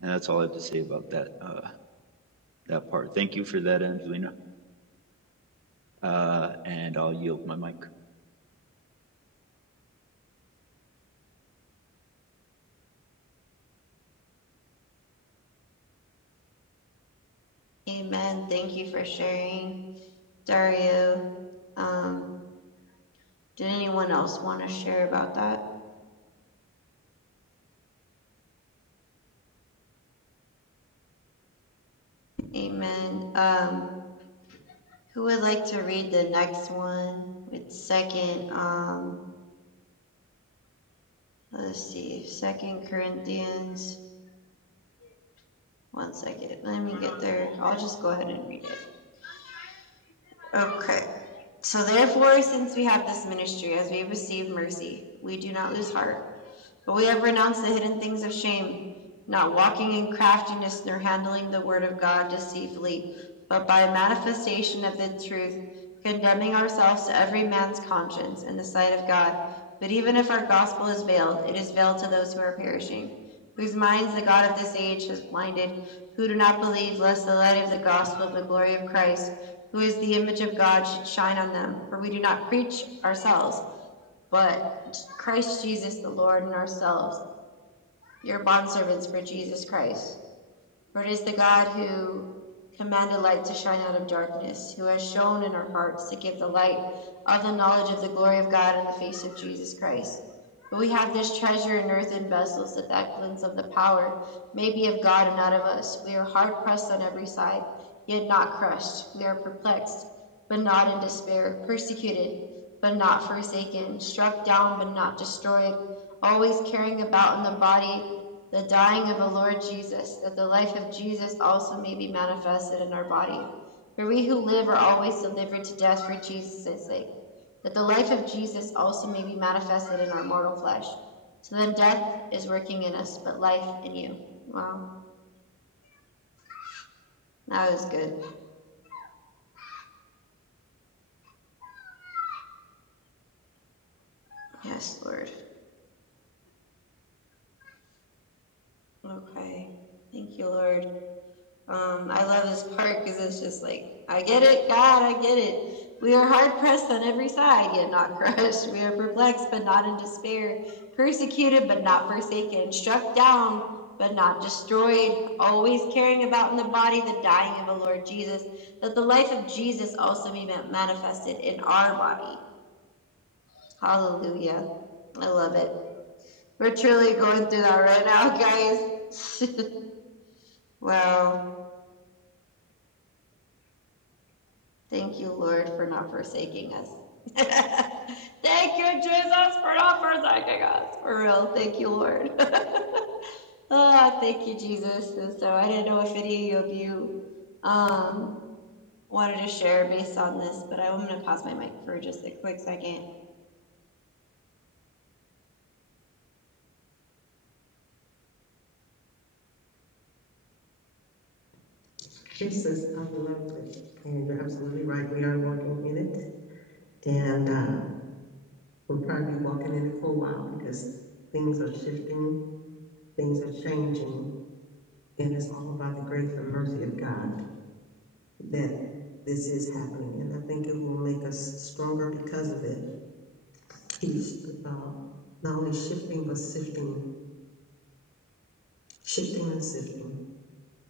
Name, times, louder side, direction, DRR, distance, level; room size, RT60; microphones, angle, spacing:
voice 1, 0.0-1.8 2.7-4.3 6.0-7.7, right 3 dB, 80° right, 10 dB, 1.3 m, -29 dB
voice 2, 17.9-19.7 20.5-21.2 21.8-22.2 23.6-25.6 32.5-33.9 35.1-37.2 37.5-39.1 41.5-43.9 46.0-46.3 46.6-48.9 49.2-49.8 50.4-51.3 51.6-56.2 56.9-58.8 59.3-63.0 63.5-65.5 66.0-69.3 69.8-73.1 73.6-75.7 76.2-79.3 79.7-83.6 84.3-84.6 84.9-87.1 88.2-90.1 90.9-92.2 92.8-96.8 97.3-100.2 100.7-104.1 104.5-107.6 108.1-109.4 109.6-109.8 110.5-112.3 112.8-115.7 116.2-118.0 118.5-123.5 124.0-127.0 127.6-130.9 131.5-132.0 132.3-134.2 134.5-134.8 136.5-136.8 137.5-138.3 138.9-139.1 139.6-139.8 141.6-142.4 144.3-145.2 149.0-149.7 150.1-150.8 151.7-153.8 154.1-155.5 156.0-160.5 161.0-163.6 164.0-168.4 168.8-172.4 173.8-174.6 175.1-175.7 176.6-178.8 179.1-179.6 180.8-181.4 184.9-186.8 187.3-193.4 193.7-197.1 197.6-198.3 199.1-203.0, left 3 dB, 85° left, 4 dB, 3.2 m, -24 dB
voice 3, 212.0-213.7 214.0-216.1 217.0-217.9 218.9-220.8 221.3-222.4 223.2-224.3 225.2-227.4 228.4-228.7 229.3-232.8 233.7-234.9 235.4-237.0 239.0-240.2, equal, 60° left, 6 dB, 7.1 m, -30 dB
29.5 x 24.5 x 7.1 m, 1.4 s
head